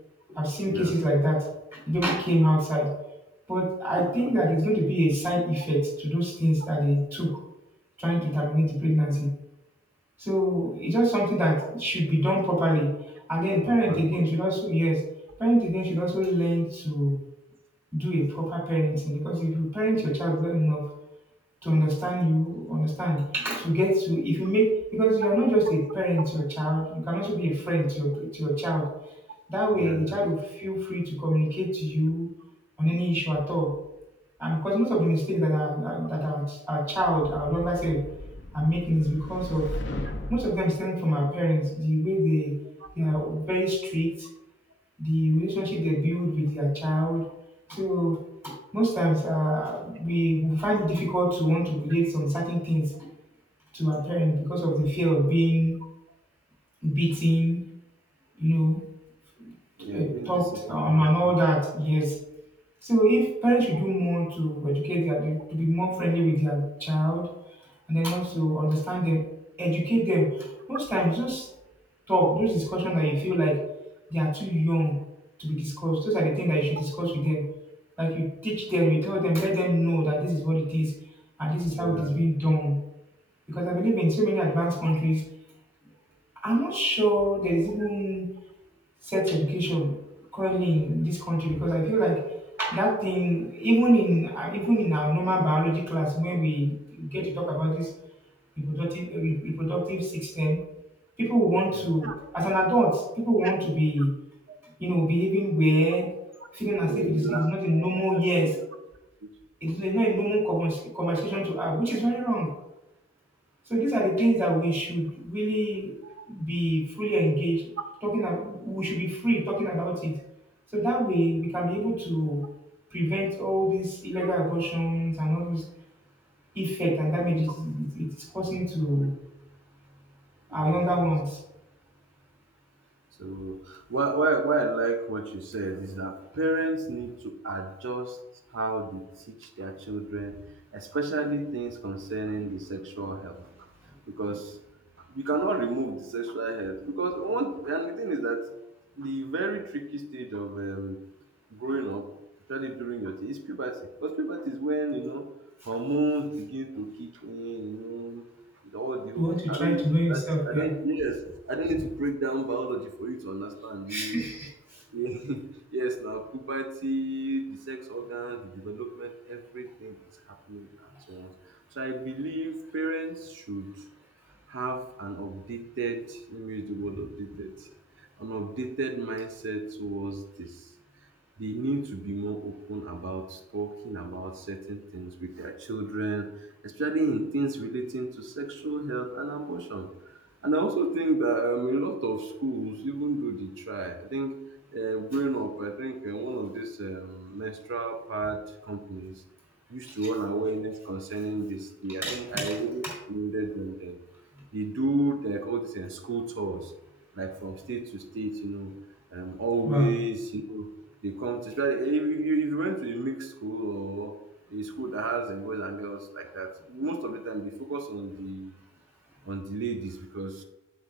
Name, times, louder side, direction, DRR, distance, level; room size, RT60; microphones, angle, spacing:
voice 1, 0.3-1.4 1.7-2.9 3.5-7.4 8.0-9.3 10.2-12.9 13.3-15.0 15.4-17.2 17.9-20.9 21.6-28.9 29.5-32.3 32.8-33.7 34.4-38.0 38.5-39.7 40.3-42.6 42.9-44.3 45.0-47.2 47.7-48.2 48.4-53.1 53.7-55.8 56.8-57.6 58.4-58.8 59.4-59.5 59.8-62.1 62.8-67.3 67.9-69.2 69.6-71.5 72.1-73.6 74.1-75.0 75.4-77.5 78.0-80.9 81.4-82.8 83.5-85.2 86.4-88.3 89.0-89.9 90.3-92.2 92.6-97.9 98.6-100.6 101.2-104.1 104.8-106.3 106.5-108.5 109.6-112.5 113.7-115.9 116.3-117.6 118.0-120.1 120.7-122.4 122.9-125.6 126.5-128.1 128.3-129.1 130.5-131.4 137.5-137.6 159.2-160.7 163.9-164.8 202.0-202.5 209.6-209.9, equal, 15° right, -4 dB, 3.1 m, -25 dB
voice 2, 4.0-4.3 13.6-14.3 29.7-30.2 59.8-61.4 81.7-82.2 92.6-92.7 101.5-102.1 104.5-104.6 106.8-108.2 109.2-109.3 116.0-116.3 127.4-127.5 130.5-130.9 133.2-138.2 138.5-140.4 140.7-143.5 144.1-144.6 145.1-148.5 149.0-151.0 151.5-152.1 152.5-155.3 155.7-158.2 158.6-164.3 164.9-170.0 170.3-171.3 171.7-173.7 174.5-177.7 178.2-180.7 181.4-186.3 186.6-189.9 190.4-194.4 194.7-199.1 199.7-204.0 204.5-206.7 207.1-208.7 209.1-210.7 211.0-214.1 214.5-218.6 219.2-220.4, right 2 dB, 80° right, 6 dB, 0.6 m, -32 dB
sound 1, 37.0-40.7, left 1 dB, 65° left, 0.8 m, -36 dB
8.7 x 8.2 x 2.5 m, 0.91 s
head